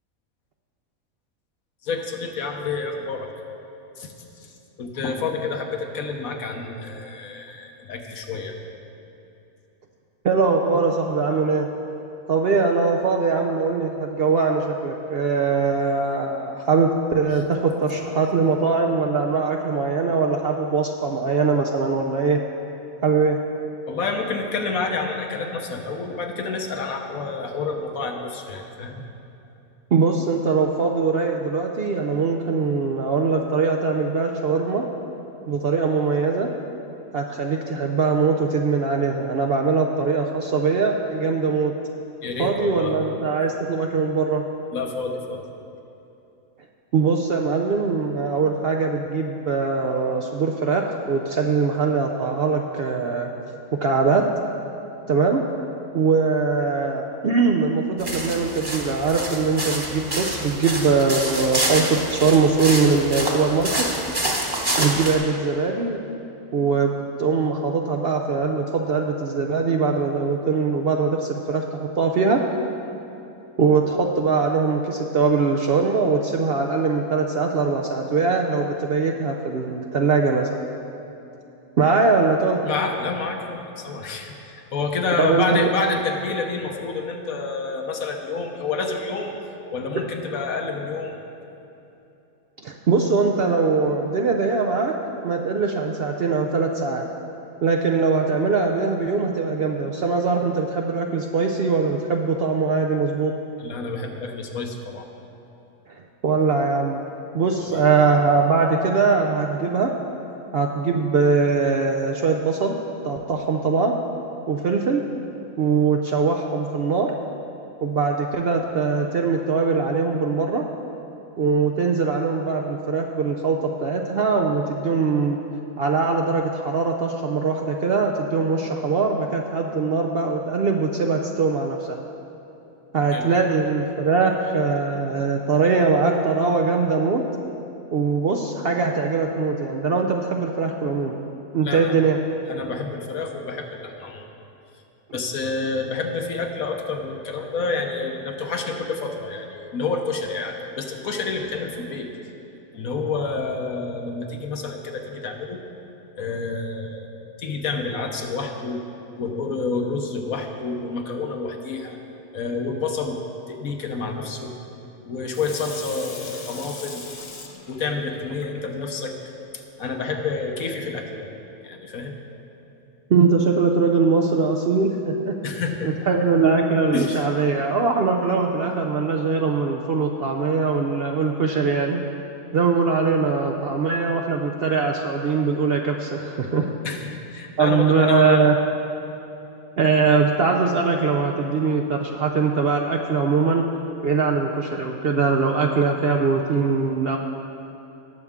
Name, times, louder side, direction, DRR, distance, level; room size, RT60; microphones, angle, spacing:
voice 1, 1.8-3.3 4.0-4.1 4.4-8.5 23.9-29.0 42.2-42.9 44.7-45.4 82.6-89.3 89.7-91.2 103.6-105.0 107.6-107.8 133.1-133.4 141.6-142.0 142.5-144.3 145.1-152.1 152.7-155.6 156.2-157.1 157.4-158.8 159.2-162.0 162.3-163.2 163.5-164.5 165.0-167.0 167.7-169.2 169.5-171.3 171.6-172.2 175.4-175.9 176.9-177.3 186.8-188.5, left 4 dB, 75° left, 3 dB, 1.4 m, -28 dB
voice 2, 10.2-11.7 12.3-22.4 23.0-23.4 29.9-34.9 35.5-36.5 37.1-41.7 42.4-44.4 46.9-53.3 53.8-54.2 55.1-55.4 55.9-63.9 64.8-66.0 66.5-66.9 67.2-72.4 73.6-80.5 81.8-82.6 85.2-85.7 92.6-94.9 95.2-97.0 97.6-103.3 105.9-107.0 107.3-109.9 110.5-112.8 113.0-114.0 114.5-115.0 115.6-117.1 117.8-120.7 121.4-125.4 125.8-132.0 132.9-137.2 137.9-141.1 141.5-142.2 173.1-175.3 175.8-182.0 182.5-186.7 187.6-188.6 189.8-193.6 194.0-197.2, right 4 dB, 60° right, 2 dB, 0.6 m, -21 dB
sound 1, 58.0-65.1, right 1 dB, 15° right, 1.1 m, -27 dB
Water tap faucet / Sink (filling or washing), 165.3-169.1 169.6-169.7, left 3 dB, 40° left, 0.8 m, -40 dB
18.5 x 6.9 x 3.6 m, 2.8 s
omnidirectional pair, 1.5 m